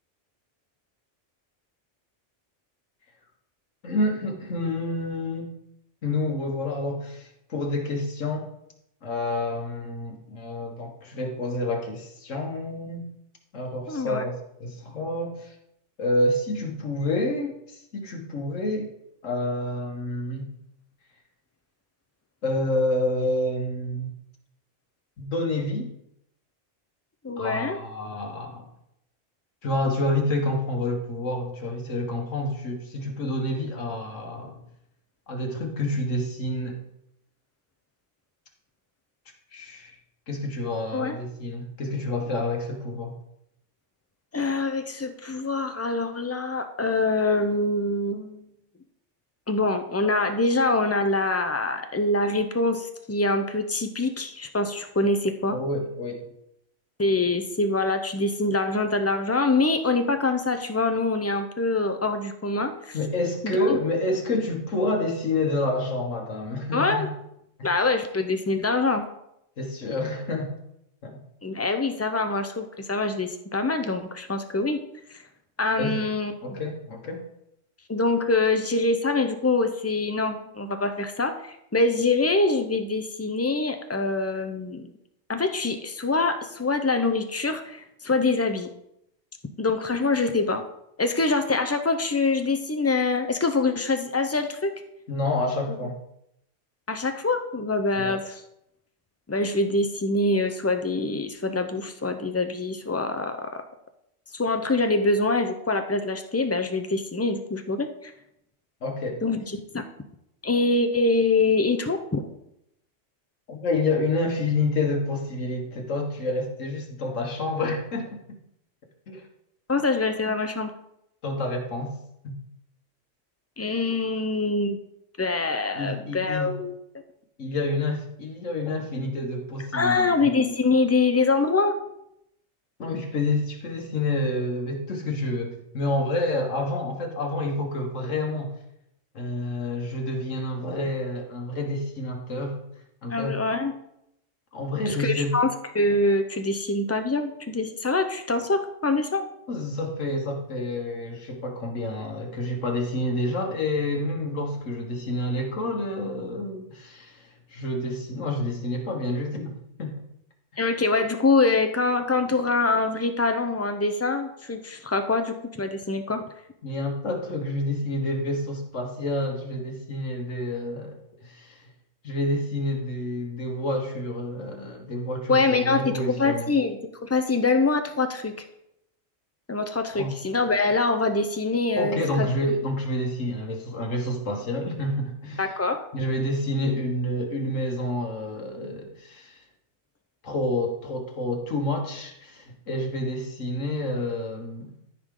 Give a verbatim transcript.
Nous revoilà alors pour des questions. Euh, euh, donc, je vais poser la question. Alors, ça, Ouais. ça sera euh, si tu pouvais, si tu pouvais euh, euh, donner vie Ouais. à... Tu vas, tu vas vite fait comprendre le pouvoir, tu vas vite fait le comprendre. Tu- si tu peux donner vie à, à des trucs que tu dessines, qu'est-ce que tu vas Ouais. dessiner? Qu'est-ce que tu vas faire avec ce pouvoir? Euh, avec ce pouvoir, alors là, euh, bon, on a déjà on a la, la réponse qui est un peu typique. Je pense que tu connais c'est quoi. Oui, oui. C'est c'est, voilà, tu dessines de l'argent, t'as de l'argent, mais on n'est pas comme ça, tu vois. Nous, on est un peu hors du commun. Mais est-ce que, Donc, mais est-ce que tu pourras dessiner de l'argent, madame? ouais, bah ouais, je peux dessiner de l'argent. C'est sûr. Ben oui, ça va. Moi, je trouve que ça va. Je dessine pas mal, donc je pense que oui. Ok, Euh, ok, ok. Donc, euh, je dirais ça, mais du coup, c'est non, on va pas faire ça. Ben, je dirais, je vais dessiner. euh, En fait, je suis soit, soit de la nourriture, soit des habits. Donc, franchement, je sais pas. Est-ce que, genre, c'est à chaque fois que je, je dessine, euh, est-ce qu'il faut que je choisisse un seul truc? Non, à chaque fois. À chaque fois? Bah, bah, Ouais. pff, bah, je vais dessiner euh, soit des, soit de la bouffe, soit des habits, soit, soit un truc j'en ai besoin et du coup, à la place de l'acheter, ben, je vais le dessiner et du coup, je l'aurai. Ok. Donc, je dis ça. Et, et, et toi? En vrai, il y a une infinité de possibilités. Toi, tu es resté juste dans ta chambre, Comment ça, je vais rester dans ma chambre? dans ta réponse. Hmm, Il, ben, il- il- ben... il y a une, inf- il y a une infinité de Ah, je vais possibilités. dessiner des, des endroits. Non, mais tu peux, dess- tu peux dessiner euh, mais tout ce que tu veux. Mais en vrai, avant, en fait, avant, il faut que vraiment euh, je devienne un vrai, un vrai dessinateur. Un Ah, vrai... ouais. En vrai, Parce je que je sais, pense que tu dessines pas bien. Tu dessines... Ça va, tu t'en sors en dessin? ça fait, ça fait, je sais pas combien que j'ai pas dessiné déjà. Et même lorsque je dessinais à l'école, euh, je dessinais, non, je dessinais pas bien du tout. Ok, ouais, du coup, euh, quand, quand tu auras un vrai talent en dessin, tu, tu feras quoi? Du coup, tu vas dessiner quoi? Il y a un tas de trucs. Je vais dessiner des vaisseaux spatials, je vais dessiner des, euh, je vais dessiner des, des voitures, euh, des voitures Ouais, mais pour non, c'est rouler trop sur. facile. C'est trop facile. Donne-moi trois trucs. Donne-moi trois trucs. Oh, Sinon, ben là, on va dessiner ok, euh, jusqu'à... donc je vais, donc je vais dessiner un vaisseau, un vaisseau spatial. D'accord. Je vais dessiner une, une maison euh, trop, trop, trop, too much. Et je vais dessiner. euh,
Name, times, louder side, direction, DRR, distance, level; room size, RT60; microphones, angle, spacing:
voice 1, 3.8-5.5 6.0-8.5 9.0-13.0 13.5-15.5 16.0-18.9 19.2-20.5 22.4-24.1 25.2-25.9 27.4-28.7 29.6-34.6 35.3-36.8 39.5-39.9 40.3-43.1 55.5-56.3 62.9-67.1 67.6-67.7 69.6-70.5 71.0-71.2 75.8-75.9 76.4-77.2 95.1-96.0 97.9-98.2 108.8-109.2 113.5-118.2 119.1-119.2 121.2-121.9 122.2-122.3 125.7-126.5 127.4-130.1 132.8-138.5 139.1-142.6 143.0-143.4 144.5-145.3 149.5-157.2 157.5-160.0 166.6-171.6 172.0-176.5 180.0-180.1 181.8-185.5 185.9-189.4 190.2-194.7, left 2 dB, 75° left, 2 dB, 1.7 m, -28 dB
voice 2, 13.9-14.2 27.2-27.8 40.9-41.2 44.3-48.4 49.5-55.6 57.0-63.0 63.4-63.8 66.7-67.1 67.6-69.1 71.4-74.8 75.1-75.2 75.6-76.3 77.9-84.9 85.3-88.7 89.6-90.6 91.0-94.8 96.9-98.4 99.3-103.6 104.3-108.1 109.2-109.8 110.4-112.2 119.7-120.7 123.6-124.8 125.2-126.7 129.7-131.8 143.1-143.7 144.9-149.2 160.6-166.2 175.3-178.3 179.5-182.3 185.4-185.9, left 3 dB, 25° left, 7 dB, 0.3 m, -24 dB
13.5 x 5.0 x 3.8 m, 0.79 s
omnidirectional pair, 1.3 m